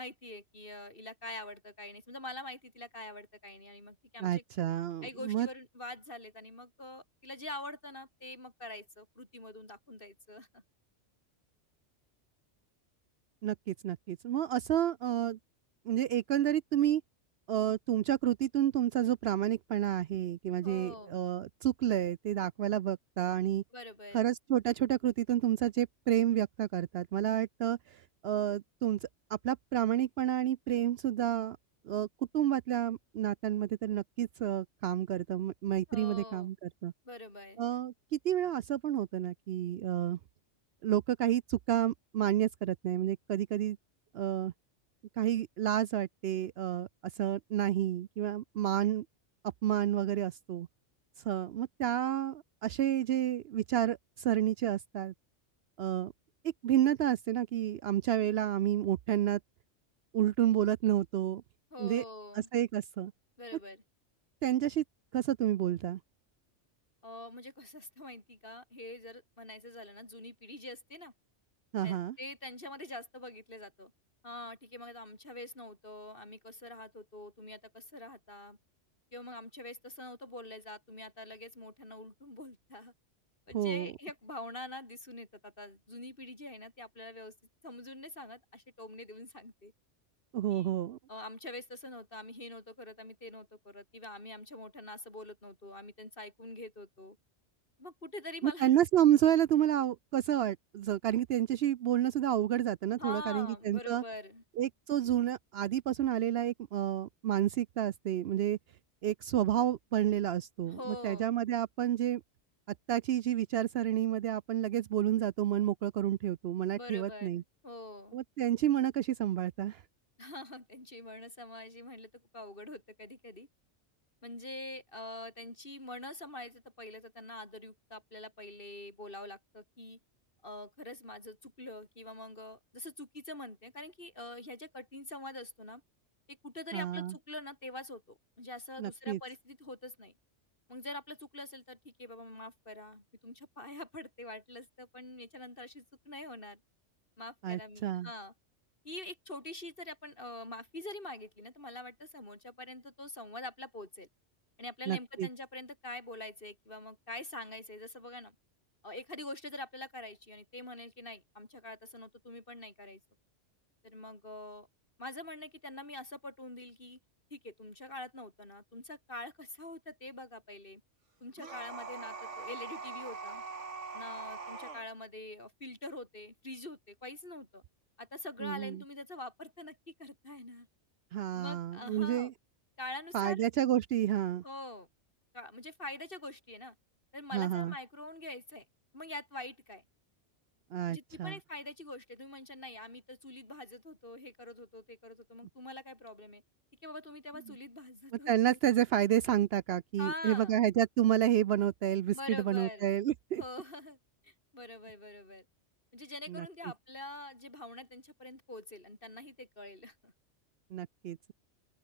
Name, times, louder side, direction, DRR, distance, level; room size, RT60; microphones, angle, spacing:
voice 1, 0.0-4.4 5.0-10.6 20.6-21.2 23.7-24.3 35.9-36.5 37.1-37.6 61.7-62.5 63.4-63.8 67.0-71.1 71.8-73.9 74.2-78.6 79.1-82.9 83.5-87.3 87.6-89.7 90.5-90.7 91.1-97.2 97.8-98.8 103.0-104.4 110.7-111.4 116.7-118.2 120.2-123.5 124.2-130.0 130.4-135.8 136.3-140.1 140.7-146.6 147.2-148.3 148.8-154.1 154.6-158.4 158.8-163.0 163.8-164.7 165.0-167.0 167.3-170.8 171.2-173.4 173.9-177.6 178.0-180.7 181.3-182.3 182.8-183.4 184.4-184.9 185.3-186.8 187.1-188.7 188.9-189.8 190.9-196.4 196.8-198.6 200.0-200.5 202.1-202.8 203.4-204.0 204.2-205.5 205.9-210.1, left 1 dB, 50° left, 5.6 m, -45 dB
voice 2, 4.2-5.5 13.4-15.4 15.9-17.0 17.5-23.6 24.1-29.0 29.3-31.6 31.8-32.1 32.3-36.9 37.6-40.2 40.8-43.8 44.1-44.5 45.2-46.9 47.2-49.1 49.6-50.7 51.3-55.1 55.8-56.1 56.6-59.4 60.1-61.4 61.8-62.0 62.5-63.1 64.4-64.8 65.1-66.0 71.7-72.2 83.5-83.9 90.3-91.0 98.4-104.0 104.6-108.6 109.0-112.2 112.9-117.4 118.1-119.8 136.7-137.1 138.8-139.2 147.4-148.1 154.9-155.3 178.4-178.8 181.1-182.3 183.1-184.4 187.3-187.7 190.7-191.4 198.3-203.4 206.3-206.5 210.7-211.3, right 11 dB, 65° right, 0.7 m, -30 dB
sound 1, 171.4-174.8, right 4 dB, 90° right, 2.7 m, -42 dB
open air
omnidirectional pair, 1.2 m